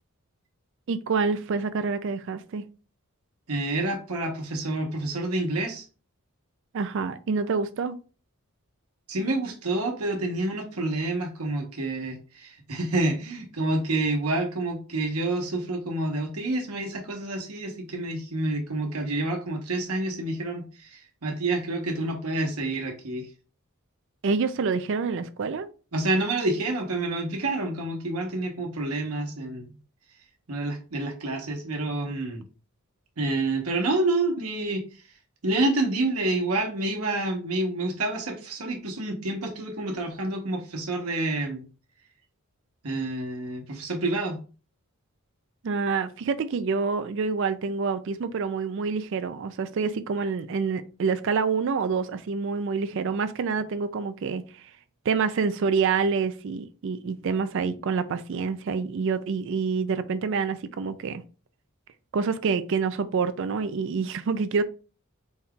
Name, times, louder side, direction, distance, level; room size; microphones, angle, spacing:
voice 1, 0.9-2.6 6.7-7.9 24.2-25.7 45.6-54.6 55.1-61.2 62.1-64.6, right 5 dB, 60° right, 0.4 m, -27 dB
voice 2, 3.5-5.8 9.1-23.3 25.9-29.7 30.5-32.4 33.2-34.8 35.4-41.6 42.8-44.4, right 2 dB, 90° right, 1.1 m, -28 dB
4.1 x 2.3 x 3.7 m
head